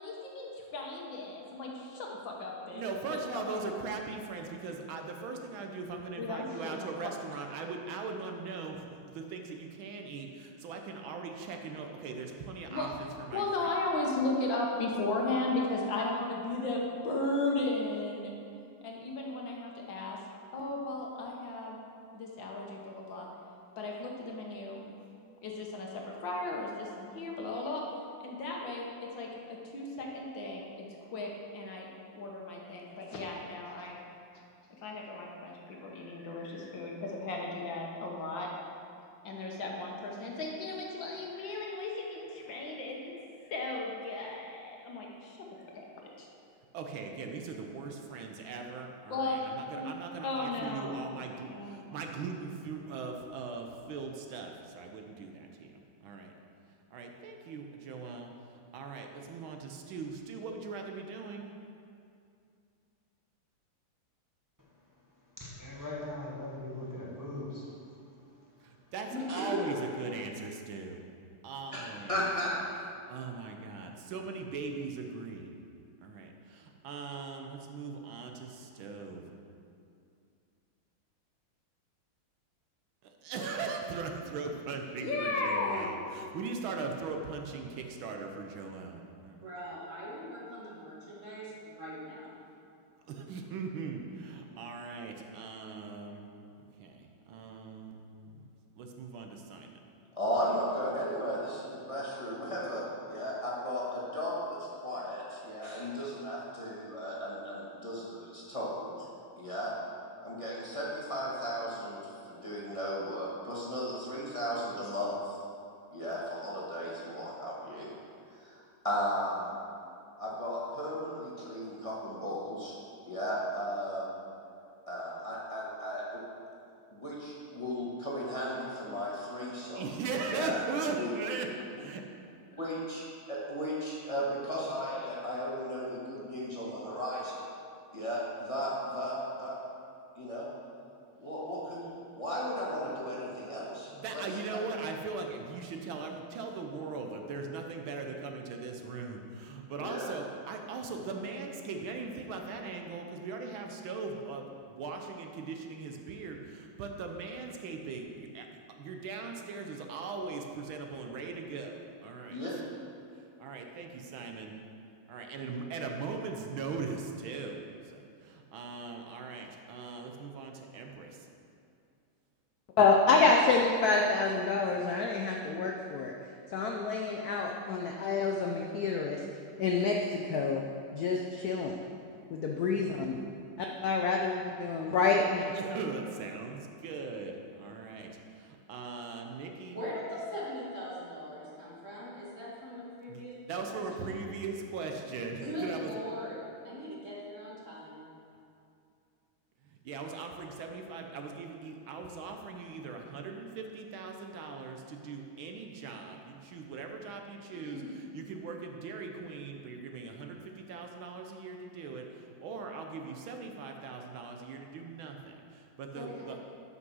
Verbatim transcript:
At least if you tried it. I'm like, shut the fuck up, bitch. No, first of all, those are crappy friends because I, the first thing I would do if I'm going to invite you out to a restaurant, I would I would want to know the things that you can eat so I can already check and know, okay, there's plenty of well, options for me. Well, no, I always look it up beforehand because I don't want to be that burden. And even when I have to ask, oh, well, I have this allergy, blah, blah, blah, but I've looked at the menu, is this on a separate fryer or is this in here, blah, blah, blah. And that way, it's like a two-second thing, it's quick, and I order my thing. But yeah, no, I, if I have to watch a bunch of people eating delicious food, because I've had to do that a lot, and there's that one person that's like, no, it's what I really wish you could try it. It's so good. I'm like, shut the fuck up, bitch. Okay, again, these are the worst friends ever. All well, right, I'm not gonna, I'm not gonna oh, offer no. you all my my gluten of uh, filled stuff, so I wouldn't do that to you. All right, all right, thank you, Joelle. All right, let's move on to Stu. Stu, what would you rather be doing? And right now, I'd rather be looking at boobs. That's always a good answer, Stu. Oh, oh my God. So many babies agree. All right. Um, let's move on to Stove. throat, throat punching yeah. for Joelle. We need to start a throat punching Kickstarter for Joelle. Bro, I would work on the merchandise right now. All right. Um, okay. Um. Let's move on to Simon. Oh, I'm not going anywhere. This is the best room ever. Yeah, I've got a dog that's quiet. Yeah, and he doesn't have to, uh, and, and does its told. Yeah, I'm getting seventy-five thousand for doing no work, plus another three thousand a month. Yeah, for holidays and what have you. Um, I've got permanently clean cotton balls. Yeah, uh, uh, I, I, I which will come in handy for my free song. which, uh, which uh, because I, I only know the good news on the horizon. Yeah, that, that, that, you know, what, what can, why would I want to do anything else? That, you know what? I feel like you should tell, tell the world that there's nothing better than coming to this room. But also, I also the manscaping. I didn't even think about that angle because we already have Stove uh, washing and conditioning his beard. But the manscaping, your downstairs is always presentable and ready to go. All right. Yeah. All right. Thank you, Simon. All right, and at a moment's notice too. So, um, all right. Uh, let's move on to Empress. Well, I got seventy-five thousand dollars. I didn't have to work for it, so I'm laying out on the Isles of Mujeres in Mexico, just chilling with the breeze on me. I'd rather be doing right. That sounds good. All right. Uh, Nikki? Where did the seventy thousand dollars come from? Is that from a previous That was from a previous question. Good Lord. I need to get here on time. Yeah, I was offering seventy-five I was giving I was offering you either one hundred fifty thousand dollars to do any job. You choose whatever job you choose. You can work at Dairy Queen, but you're giving one hundred fifty thousand dollars a year to do it, or I'll give you seventy-five thousand dollars a year to do nothing. But the, the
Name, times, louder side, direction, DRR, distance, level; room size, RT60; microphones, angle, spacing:
voice 1, 0.0-2.8 3.2-3.7 6.2-6.5 6.8-7.1 12.7-12.9 13.3-18.3 18.8-20.2 20.5-21.8 22.1-23.3 23.8-24.8 25.4-27.8 28.2-30.8 31.1-31.9 32.1-34.0 34.8-38.5 39.2-43.1 43.5-45.4 45.7-46.3 49.1-49.4 49.7-49.9 50.2-51.1 51.4-51.8 85.0-85.9, left 2 dB, 65° left, -1 dB, 1.7 m, -35 dB
voice 2, 2.7-13.7 46.7-56.3 56.9-61.5 68.6-71.0 71.4-72.3 73.1-75.5 76.0-79.2 83.0-89.4 93.1-96.3 96.6-98.5 98.8-99.8 129.7-132.0 143.9-158.5 158.8-162.4 163.1-164.5 165.1-171.3 185.5-189.8 193.1-195.9 199.7-207.8 208.1-216.4, right 4 dB, 75° right, 3 dB, 1.5 m, -40 dB
voice 3, 65.2-68.9, left 1 dB, 10° right, -6 dB, 1.0 m, -42 dB
voice 4, 69.1-69.8 89.4-92.4 189.7-193.4 193.7-194.2 195.4-198.0 207.5-207.9 216.0-216.3, equal, 40° right, -5 dB, 1.9 m, -40 dB
voice 5, 72.1-72.5 100.1-104.6 104.8-109.1 109.4-109.7 110.2-115.4 115.9-117.9 118.3-119.5 120.2-122.7 123.1-124.1 124.9-126.2 126.9-129.8 130.3-130.6 131.0-131.1 132.6-133.0 133.3-137.4 137.9-139.6 140.2-140.5 141.2-141.8 142.1-144.2 149.8-150.1 162.3-162.5, equal, 20° left, -7 dB, 1.2 m, -35 dB
voice 6, 172.8-176.1 176.5-179.2 179.6-180.6 180.9-181.8 182.3-183.2 183.6-185.4, left 4 dB, 80° left, 2 dB, 0.8 m, -28 dB
8.2 x 5.5 x 6.1 m, 2.5 s
omnidirectional pair, 2.3 m